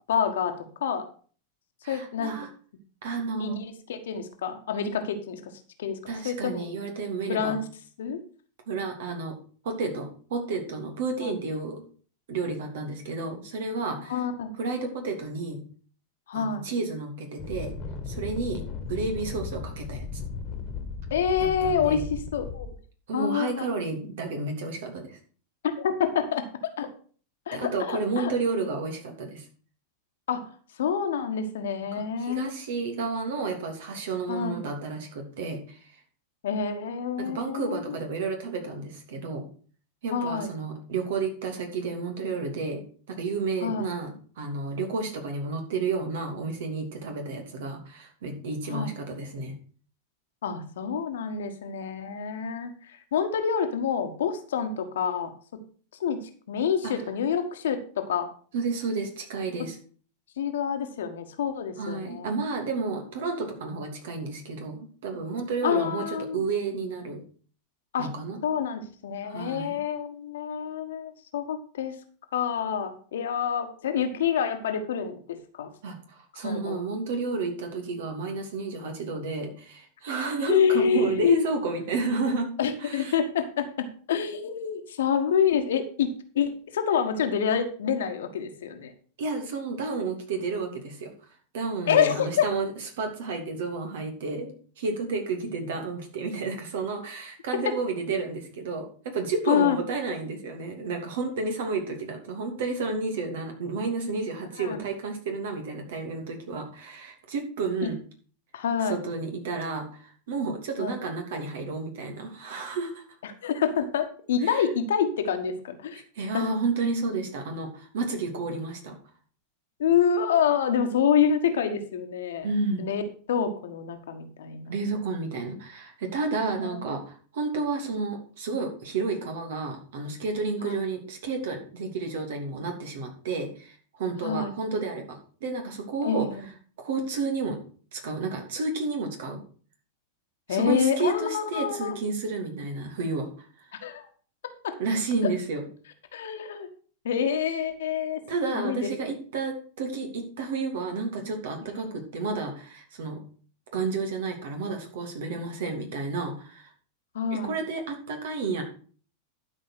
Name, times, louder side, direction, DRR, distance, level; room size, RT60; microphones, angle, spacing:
voice 1, 0.1-0.5 0.8-1.0 1.9-2.4 3.4-5.5 5.8-6.0 6.2-6.7 7.3-7.6 8.0-8.2 11.2-11.3 14.1-14.5 16.3-16.6 21.1-22.7 23.1-23.6 25.8-26.4 26.8-26.9 27.5-28.3 30.3-30.4 30.8-32.5 34.3-34.6 36.4-38.0 40.1-40.5 43.6-43.9 48.7-48.9 50.4-55.3 56.0-58.3 60.4-62.3 65.6-66.4 67.9-68.1 68.4-72.0 72.3-75.7 76.4-76.8 80.4-81.5 82.6-88.9 91.9-92.5 99.5-99.8 104.6-104.8 107.8-107.9 108.5-109.0 110.8-110.9 113.4-116.0 116.3-116.5 119.8-122.5 122.8-123.0 123.3-124.7 126.6-126.8 130.6-130.9 134.2-134.5 136.0-136.4 140.5-141.9 143.8-144.1 144.6-144.7 146.1-146.7 147.0-148.2 148.5-148.9 151.8-152.0 157.1-157.5, left 7 dB, 60° left, 7 dB, 1.5 m, -27 dB
voice 2, 1.8-2.5 3.0-3.6 6.1-7.5 8.7-9.3 9.6-11.8 12.3-14.1 14.6-15.6 16.3-17.7 18.1-18.6 18.9-20.1 21.4-22.0 23.1-25.2 27.5-29.4 32.2-35.8 37.3-39.4 40.0-42.8 43.2-49.5 56.8-56.9 58.5-59.8 61.8-67.2 68.0-68.4 69.2-69.8 75.8-82.5 82.8-83.1 89.2-91.1 91.5-92.7 93.0-94.5 94.8-108.0 108.9-113.0 114.4-114.6 116.1-119.0 122.4-122.8 124.7-136.3 136.8-137.6 137.9-139.4 140.5-143.3 144.8-145.6 148.3-153.2 153.7-156.7 157.3-158.6, right 4 dB, 55° right, 3 dB, 2.9 m, -31 dB
sound 1, 17.4-22.7, left 4 dB, 30° left, 1.8 m, -36 dB
12.0 x 5.4 x 6.5 m, 0.43 s
figure-of-eight pair, 90°, 0 cm